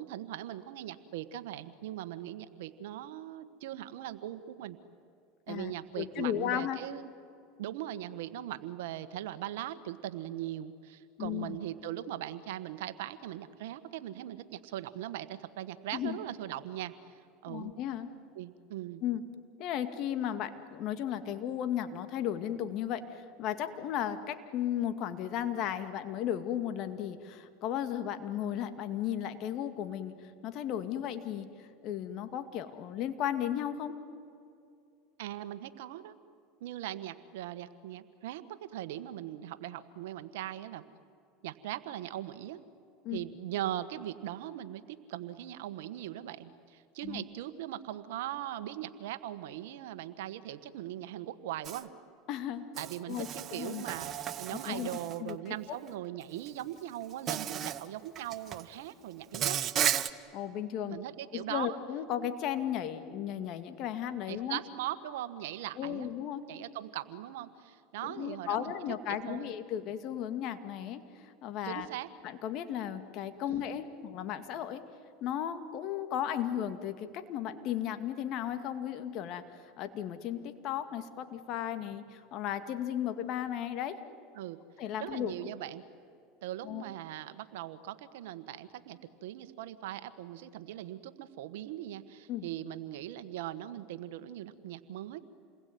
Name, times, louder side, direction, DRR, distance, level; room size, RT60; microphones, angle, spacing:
voice 1, 0.0-4.8 5.5-7.1 7.6-17.1 17.4-17.7 18.4-19.0 35.2-36.1 36.6-40.8 41.4-42.6 43.1-51.9 52.8-59.6 60.9-61.8 64.3-66.1 66.5-68.7 69.2-69.5 71.6-72.1 73.5-73.6 84.3-84.6 85.0-85.8 86.4-95.2, right 13 dB, 80° right, 12 dB, 1.5 m, -40 dB
voice 2, 5.5-6.8 11.2-11.6 15.9-16.2 17.5-18.1 19.0-19.2 19.6-33.9 43.0-43.2 47.0-47.2 52.3-52.7 53.1-53.8 54.7-54.9 55.2-55.8 60.3-61.0 61.3-64.6 65.8-66.4 68.0-71.9 72.2-74.8 75.2-84.0 84.8-85.3 86.6-86.8 92.3-92.5, left 10 dB, 55° left, 9 dB, 2.2 m, -35 dB
Insect, 51.6-51.8 52.8-55.3 56.5-56.6 57.3-57.8 58.1-58.6 59.3-60.1, right 10 dB, 40° right, 1.2 m, -34 dB
28.5 x 21.5 x 9.4 m, 2.6 s
supercardioid pair, 105°, 0 cm